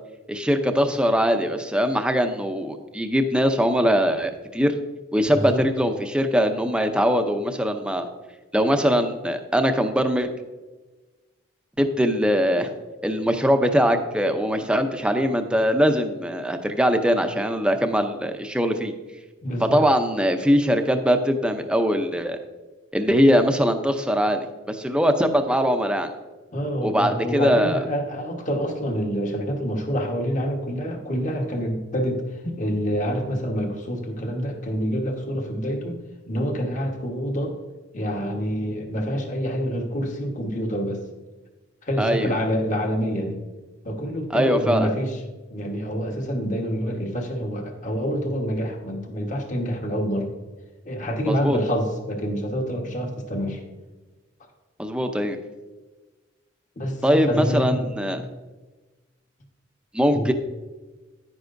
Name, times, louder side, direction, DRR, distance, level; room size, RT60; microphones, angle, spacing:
voice 1, 0.3-4.7 5.1-8.1 8.5-10.3 11.8-12.7 13.0-18.9 19.6-22.4 22.9-26.1 26.8-27.8 42.0-42.3 44.3-44.9 51.3-51.6 54.8-55.4 57.0-58.2 59.9-60.3, equal, 5° right, 6 dB, 0.6 m, -21 dB
voice 2, 5.3-5.6 19.4-19.8 26.5-36.0 36.3-37.5 37.9-41.0 41.8-43.4 43.8-45.2 45.5-50.3 50.8-53.6 56.8-57.9 60.1-60.3, equal, 40° left, 2 dB, 1.3 m, -27 dB
10.0 x 9.6 x 2.6 m, 1.2 s
head